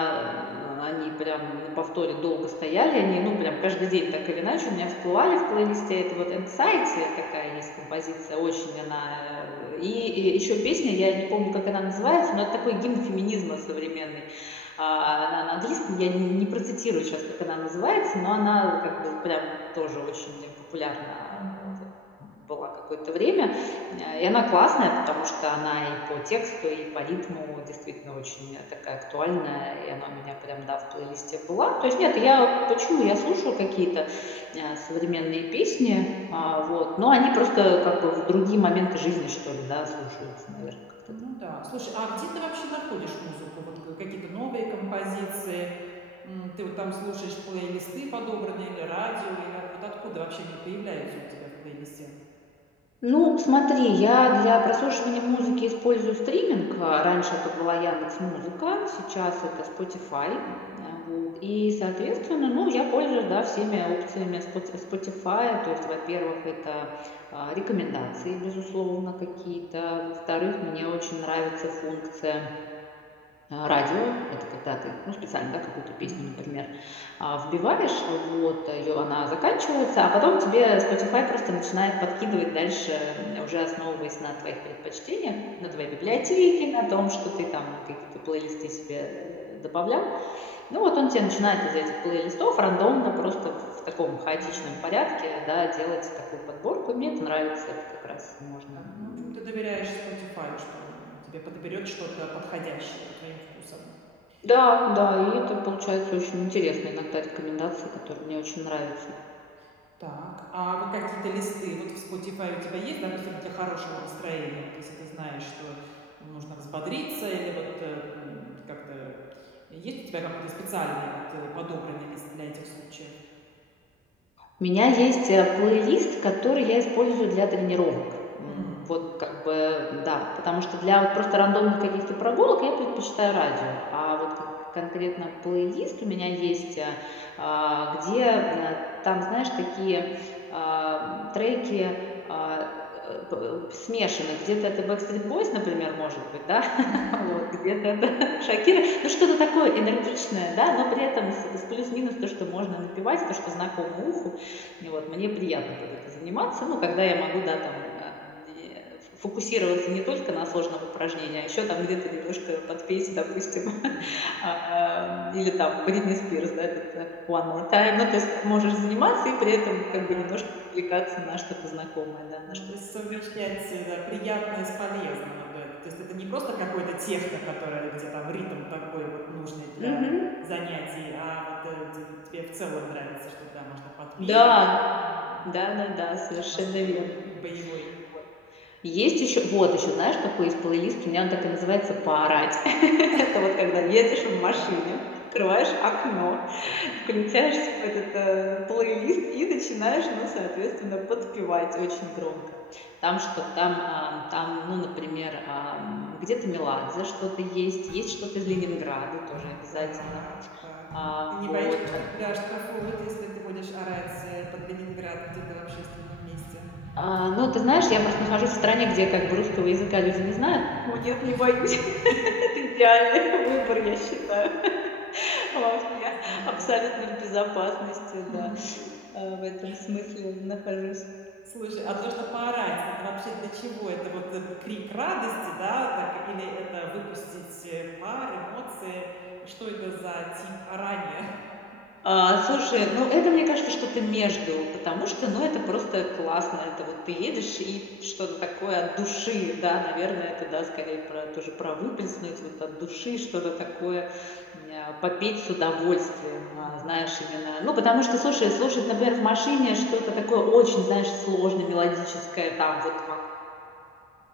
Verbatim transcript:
А, они прям на повторе долго стояли, они, ну, прям каждый день так или иначе у меня всплывали в плейлисте. Это вот "Anxiety" такая есть композиция, очень она, э, и и еще песня, я не помню, как она называется, но это такой гимн феминизма современный. А, она на английском, я не не процитирую сейчас, как она называется, но она как бы прям тоже очень популярна, э, была какое-то время. Э, и она классная, потому что она и по тексту, и по ритму действительно очень такая актуальная, и она у меня прям, да, в плейлисте была. То есть нет, я почему? Я слушаю какие-то, э, современные песни, а, вот, но они просто как бы в другие моменты жизни, что ли, да, слушаются, наверное, как-то так. Ну да. Слушай, а где ты вообще находишь музыку? Вот к какие-то новые композиции? М, ты вот там слушаешь плейлисты подобранные или радио, или вот откуда вообще они появляются у тебя в плейлисте? Ну, смотри, я для прослушивания музыки использую стриминг. А, Раньше это была "Яндекс.Музыка", сейчас это Spotify. А, вот. И, соответственно, ну, я пользуюсь, да, всеми опциями Спот- Spotify. То есть, во-первых, это а, рекомендации, безусловно, какие-то. Во-вторых, мне очень нравится функция а, радио. Это когда ты, ну, специально, да, какую-то песню, Мгм. например, а, вбиваешь, вот, ее, она заканчивается, а потом тебе Spotify просто начинает подкидывать дальше, м, уже основываясь на твоих предпочтениях, на твоей библиотеке, на том, что ты там какие-то плейлисты себе э, добавлял. Ну вот он тебе начинает из этих плейлистов рандомно, просто в таком хаотичном порядке, да, делать такую подборку. Мне это нравится, это как раз можно. Так, ну, в общем, ты доверяешь Spotify, что он тебе подберет что-то подходящее по твоим вкусам. Да, да, и это получается очень интересно, иногда рекомендации, которые мне очень нравятся. Так, а вот какие-то листы вот в Spotify у тебя есть, допустим, для хорошего настроения? Вот если ты знаешь, что нужно взбодриться, или вот э, м, как-то есть у тебя какой-то специальный вот, э, подобранный лист для этих случаев? У меня есть э, плейлист, который я использую для тренировок. М, М, Вот как бы, да, потому что для вот просто рандомных каких-то прогулок я предпочитаю радио. А вот как конкретно плейлист у меня есть, э, а, где э, там, знаешь, такие а, треки а, э, п- смешаны. Где-то это Backstreet Boys, например, может быть, да, мгм. вот, где-то это Шакира. Ну, что-то такое энергичное, да, но при этом с, с плюс-минус то, что можно напевать, то, что знакомо уху. И вот, мне приятно под это заниматься, ну, когда я могу, да, там, э, не- фокусироваться не только на сложном упражнении, а еще там где-то немножко подпеть, допустим, а, или там Бритни Спирс, да, этот э, One More Time. Ну, то есть можешь заниматься и при этом как бы немножко Да. отвлекаться на что-то знакомое, да, на Ну, то что-то. есть совмещать э, да, приятное с полезным. Вот, да. То есть это не просто какой-то техно, который где там ритм такой вот нужный для Мгм. занятий, а вот э, те- тебе в целом нравится, что да, можно подпеть, Да, м, да, да, да, совершенно верно. настроен боевой. Вот. Есть еще, вот еще, знаешь, какой есть плейлист, у меня он так и называется "Поорать". Это вот когда едешь в машине, открываешь окно, включаешь свой этот э, плейлист и начинаешь, ну, соответственно, подпевать очень громко. Там что, там, а, там, ну, например, ам, где-то Меладзе что-то есть, есть что-то из Ленинграда тоже обязательно. Так, так. Ты А, не боишься, вот. что тебя оштрафуют, если ты будешь орать э, под Ленинград где-то в общественном месте? А, ну, ты знаешь, я просто нахожусь в стране, где как бы русского языка люди не знают. О, нет, не боюсь. Это идеальный выбор, я считаю. Вообще, Ясно. абсолютно в безопасности, да. А, В этом смысле нахожусь. Слушай, а то, что поорать, это вообще для чего? Это вот э, крик радости, да, так, или это выпустить э, пар, эмоции? Что это за тип орания? А, слушай, ну это, мне кажется, что-то между, потому что, ну, это просто классно, это вот ты едешь и что-то такое от души, да, наверное, это, да, скорее про, тоже про выплеснуть вот от души, что-то такое, а, попеть с удовольствием, а, знаешь, именно, ну, потому что, слушай, слушать, например, в машине что-то такое очень, знаешь, сложное, мелодическое, там вот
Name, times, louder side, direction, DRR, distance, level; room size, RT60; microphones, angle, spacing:
voice 1, 0.0-21.5 22.2-40.7 53.0-60.5 60.7-64.6 64.9-72.5 73.5-88.0 88.2-93.6 94.0-96.0 96.3-97.5 98.0-99.3 104.4-109.0 124.6-128.0 128.4-138.8 139.0-141.9 142.3-142.7 143.0-170.4 170.7-172.6 179.8-180.2 184.2-184.8 185.4-187.3 188.1-188.2 188.5-195.0 195.3-202.5 202.7-210.2 210.6-210.7 210.9-211.8 212.2-212.3 217.0-222.2 222.6-231.0 231.9-232.0 242.0-263.3, left 3 dB, 30° left, 4 dB, 0.5 m, -26 dB
voice 2, 21.3-21.8 36.3-36.4 41.1-45.7 46.2-52.2 60.4-60.9 69.5-69.6 76.0-76.4 85.6-86.1 94.4-94.8 98.7-103.9 104.3-104.4 110.0-123.1 128.5-128.9 146.8-147.3 163.8-164.1 169.9-170.4 172.5-180.0 180.4-184.4 184.9-185.4 186.3-187.0 187.3-187.9 193.1-193.2 194.4-194.8 196.6-197.2 202.7-202.9 209.7-210.4 210.6-216.7 221.2-221.4 225.2-225.6 226.2-226.7 227.0-227.1 228.2-228.6 229.6-229.8 231.5-239.1 239.4-241.3 241.7-241.8 256.5-257.1, right 2 dB, 30° right, -1 dB, 0.9 m, -35 dB
sound 1, 207.9-209.1 209.3-211.2 211.8-212.2 212.5-212.6 212.8-213.2 213.9-224.7, right 2 dB, 75° right, 1.2 m, -42 dB
6.5 x 4.3 x 3.9 m, 2.8 s
cardioid pair, 90°, 20 cm